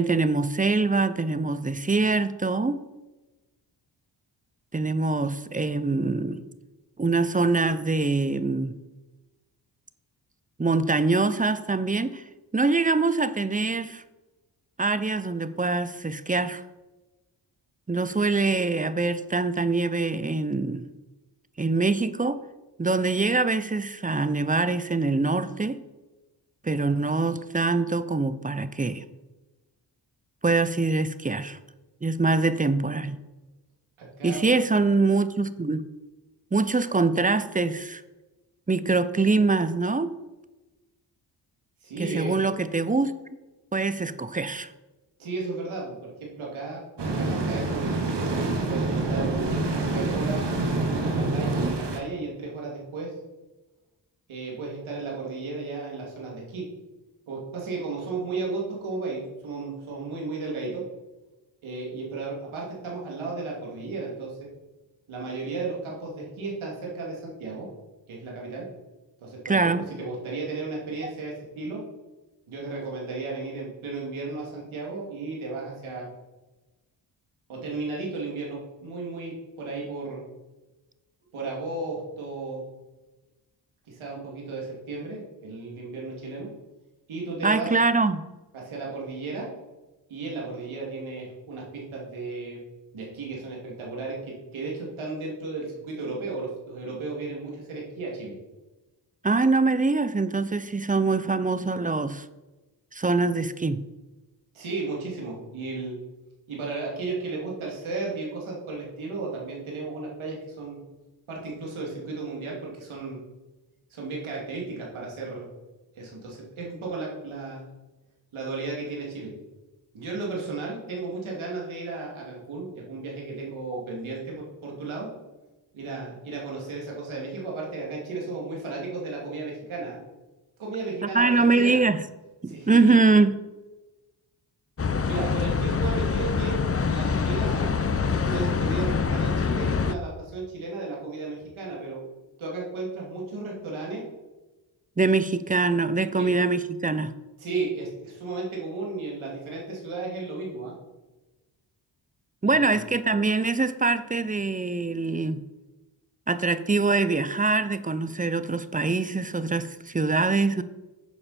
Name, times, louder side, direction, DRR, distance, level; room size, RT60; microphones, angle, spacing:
voice 1, 0.0-2.8 4.7-6.4 7.0-8.7 10.6-12.2 12.5-14.0 14.8-16.6 17.9-20.8 21.6-22.4 22.8-25.8 26.6-29.0 30.4-31.6 32.0-33.2 34.2-35.9 36.5-38.0 38.7-40.1 42.0-43.1 43.7-44.7 69.4-69.9 71.0-71.1 87.4-88.2 99.2-102.2 102.9-103.8 123.7-123.8 131.1-132.0 132.4-133.4 145.0-147.1 152.4-155.4 156.3-160.6, right 3 dB, 15° right, 13 dB, 0.7 m, -24 dB
voice 2, 34.0-34.4 41.8-42.3 45.2-46.8 47.1-49.5 49.9-50.5 51.0-53.1 54.3-56.6 57.3-60.8 61.6-64.5 65.1-67.7 68.1-68.7 69.2-71.8 72.5-76.1 77.5-80.2 81.3-82.6 83.9-86.5 87.1-87.7 88.5-89.5 90.1-92.6 92.9-98.3 104.5-106.0 106.5-110.8 111.3-113.2 113.9-115.5 115.9-117.7 118.3-119.3 119.9-125.1 125.7-130.0 130.6-131.8 132.4-133.0 135.0-136.6 136.8-142.0 142.4-144.0 146.1-146.3 147.4-150.7 152.4-152.8, right 3 dB, 80° right, -3 dB, 3.0 m, -34 dB
sound 1, 47.0-52.0, right 2 dB, 60° right, 1.8 m, -26 dB
sound 2, 134.8-139.9, left 5 dB, 30° left, 0.7 m, -25 dB
10.0 x 6.6 x 4.4 m, 1.1 s
cardioid pair, 55°, 47 cm